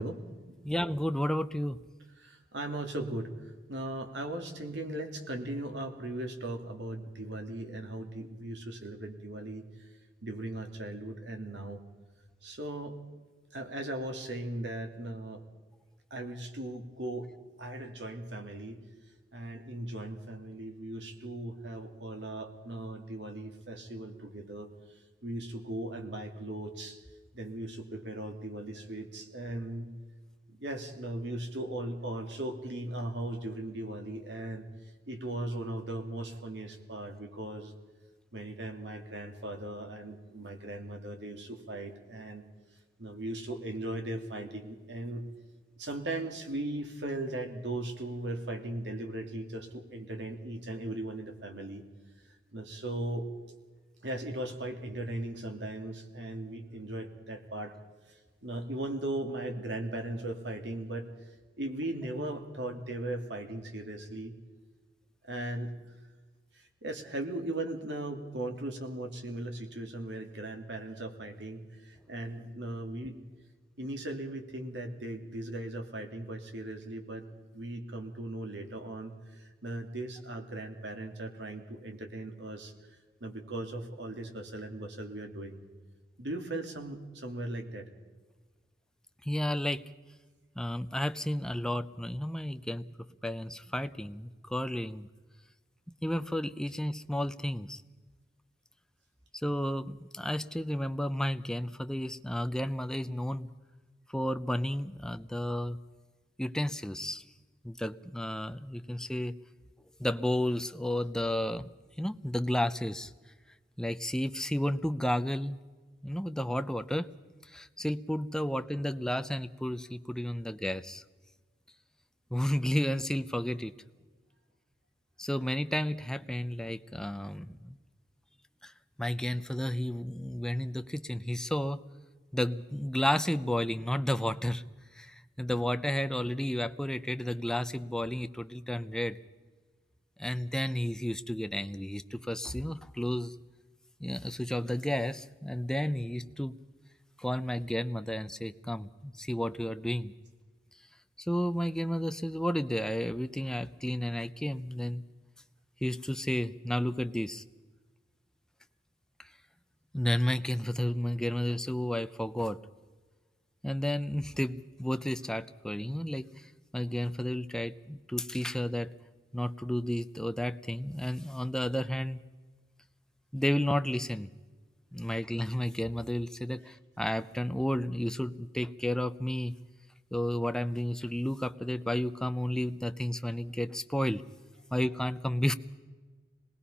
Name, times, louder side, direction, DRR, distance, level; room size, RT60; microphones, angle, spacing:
voice 1, 0.0-0.6 2.2-9.9 10.2-11.8 12.4-13.0 13.5-15.4 16.1-17.3 17.6-18.8 19.3-27.0 27.3-29.9 30.5-34.6 35.1-37.7 38.3-42.4 43.0-45.2 45.8-51.8 52.5-53.3 54.0-57.7 58.1-61.1 61.6-64.3 65.2-65.8 66.5-73.2 73.8-77.2 77.5-85.6 86.2-87.8, right 1 dB, 80° right, 4 dB, 2.9 m, -38 dB
voice 2, 0.6-1.8 89.3-89.8 90.6-92.9 93.2-95.1 96.0-97.8 99.4-103.5 104.1-105.8 106.4-107.2 107.6-109.3 110.0-111.7 112.0-113.1 113.8-115.6 116.0-117.1 117.5-121.0 122.3-123.7 125.2-127.8 128.6-128.7 129.0-131.8 132.3-134.6 135.0-135.1 135.4-139.2 140.2-143.3 144.0-146.5 147.2-150.1 151.3-155.0 155.8-157.4 159.9-162.6 163.6-166.3 166.7-168.9 169.3-172.2 173.3-174.3 174.9-179.5 180.1-184.2 184.7-185.5, left 1 dB, 5° left, 10 dB, 0.6 m, -32 dB
26.0 x 20.0 x 5.7 m, 1.3 s
head